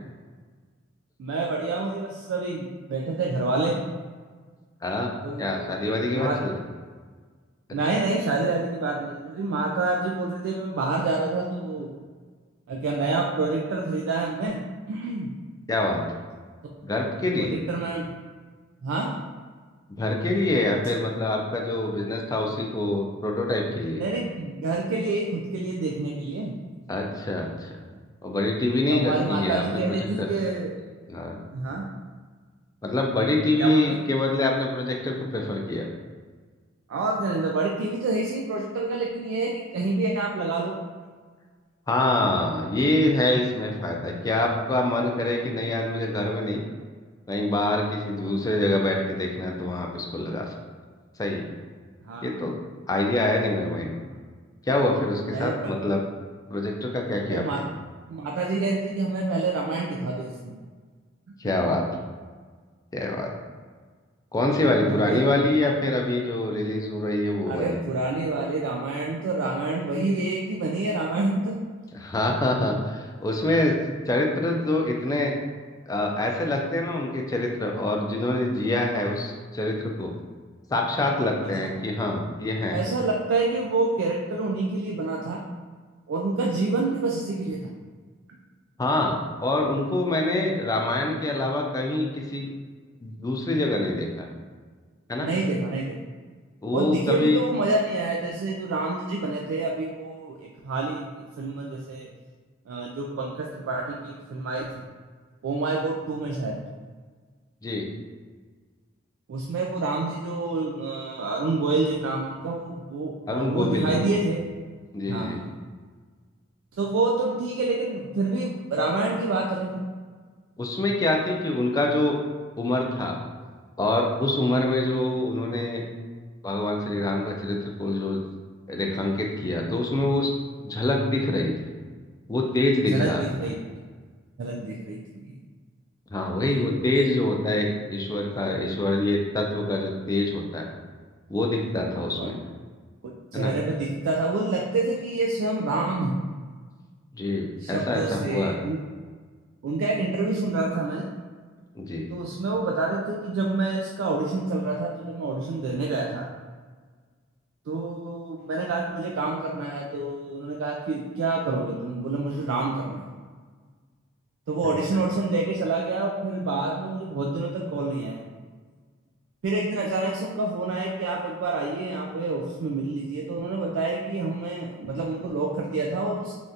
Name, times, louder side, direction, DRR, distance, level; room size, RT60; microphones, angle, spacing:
voice 1, 1.2-3.8 5.2-5.7 6.1-6.4 7.7-11.9 12.7-14.6 14.9-15.3 17.4-18.1 18.8-19.1 23.9-26.5 28.9-30.7 31.5-31.9 33.6-34.0 36.9-40.8 52.0-52.5 55.2-55.5 57.3-57.6 58.1-60.5 64.9-65.2 67.5-71.6 81.4-81.5 82.7-85.4 86.1-87.7 95.2-96.0 96.7-102.1 102.7-104.8 105.4-106.6 109.3-114.4 115.1-115.6 116.7-119.9 132.9-133.6 134.4-135.4 136.4-136.6 136.9-137.0 141.9-142.3 143.3-146.1 147.6-148.8 149.6-151.1 152.1-156.3 157.7-163.1 164.5-168.2 169.4-176.3, right 3 dB, 75° right, -1 dB, 0.3 m, -27 dB
voice 2, 4.8-5.1 5.4-6.6 15.7-16.0 16.8-17.6 19.9-24.0 26.9-27.7 28.2-30.3 31.1-31.4 32.8-35.9 41.9-46.6 47.3-50.5 51.2-51.4 52.2-52.6 52.9-54.0 54.7-56.0 56.5-57.6 61.4-61.9 62.9-63.3 64.3-67.8 71.9-73.8 74.1-75.3 75.9-80.1 80.7-82.8 88.8-92.5 93.0-94.3 95.1-95.3 96.6-97.4 107.6-107.9 113.3-114.0 114.9-115.4 120.6-122.2 122.6-123.2 123.8-125.8 126.4-128.2 128.7-130.3 130.6-131.7 132.3-133.2 136.1-140.7 141.3-142.4 143.3-143.5 147.1-148.5 151.8-152.1, left 2 dB, 20° left, 1 dB, 0.4 m, -25 dB
3.4 x 2.4 x 2.7 m, 1.5 s
head